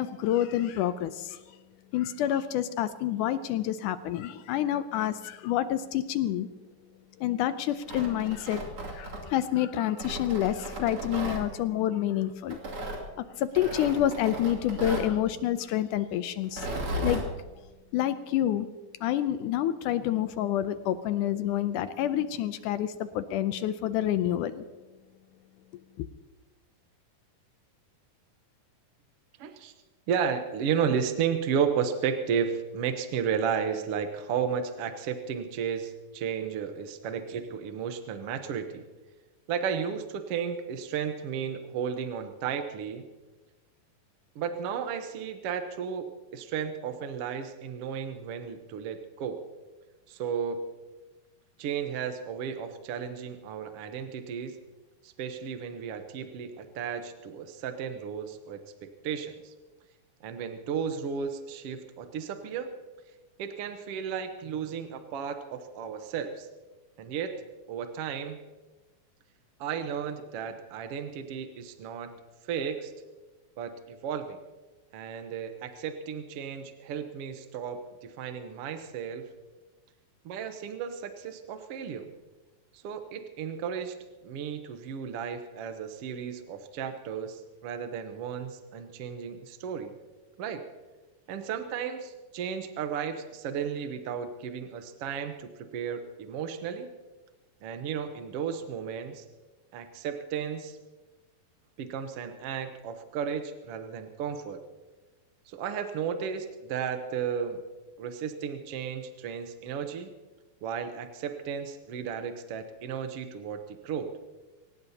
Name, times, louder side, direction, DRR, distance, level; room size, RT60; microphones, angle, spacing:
voice 1, 0.0-1.6 1.9-6.5 7.2-8.6 8.9-12.6 13.2-17.2 17.9-18.7 19.0-24.6 26.0-26.1, left 12 dB, 80° left, 12 dB, 1.9 m, -28 dB
Tearing, 7.7-9.5 10.0-11.4 12.5-13.0 13.6-15.1 16.4-17.3, right 1 dB, 40° right, 3.2 m, -35 dB
voice 2, 29.4-29.7 30.1-38.8 39.5-43.1 44.3-49.4 50.1-50.6 51.6-54.6 55.0-59.5 60.2-62.7 63.4-66.5 67.0-67.4 67.7-68.4 69.6-72.1 72.5-72.9 73.6-74.4 74.9-79.3 80.2-82.1 82.7-84.0 84.2-89.9 90.4-90.7 91.3-96.9 97.6-99.2 99.7-100.8 101.8-104.6 105.5-107.6 108.0-110.1 110.6-114.2, right 7 dB, 75° right, 7 dB, 1.4 m, -33 dB
23.5 x 19.0 x 2.9 m, 1.2 s
omnidirectional pair, 4.0 m